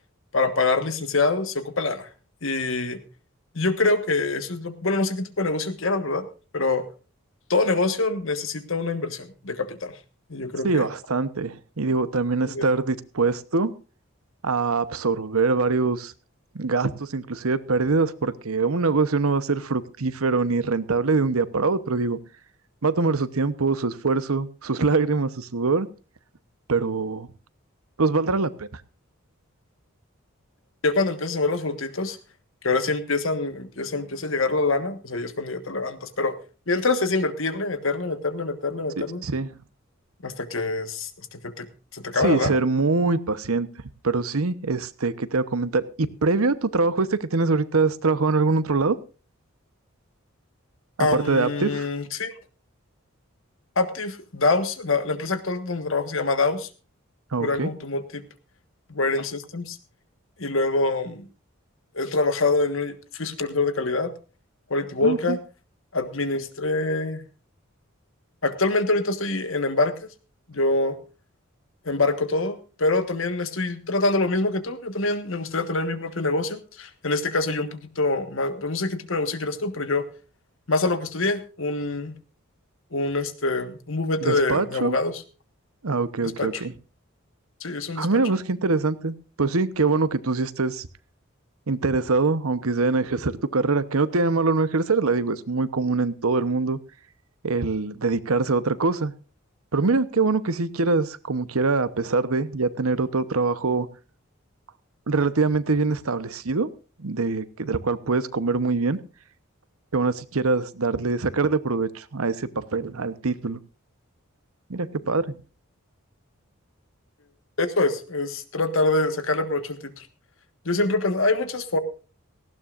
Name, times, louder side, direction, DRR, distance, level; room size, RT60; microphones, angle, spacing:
voice 1, 0.3-2.1 2.4-3.0 3.5-6.2 6.5-6.8 7.5-9.9 10.3-10.9 12.4-12.7 30.8-32.2 32.6-36.3 36.7-39.2 40.2-41.7 41.9-42.6 51.0-52.3 53.7-56.7 57.4-58.2 58.9-59.8 60.4-61.3 61.9-64.1 64.7-65.4 65.9-67.2 68.4-69.9 70.5-70.9 71.8-80.1 80.7-82.1 82.9-85.1 86.2-86.6 87.6-88.1 117.6-120.0 120.6-121.8, left 3 dB, 65° left, 10 dB, 1.5 m, -25 dB
voice 2, 10.6-13.7 14.4-16.1 16.5-22.2 22.8-25.9 26.7-27.3 28.0-28.8 39.0-39.5 42.1-43.7 44.0-49.0 51.0-51.9 57.3-57.7 65.0-65.4 84.2-85.0 85.8-86.7 88.0-90.9 91.7-96.8 97.4-99.1 99.7-103.9 105.1-106.7 107.0-109.0 109.9-113.6 114.7-115.3, right 3 dB, 85° right, 14 dB, 1.0 m, -24 dB
18.0 x 15.5 x 2.5 m, 0.34 s
head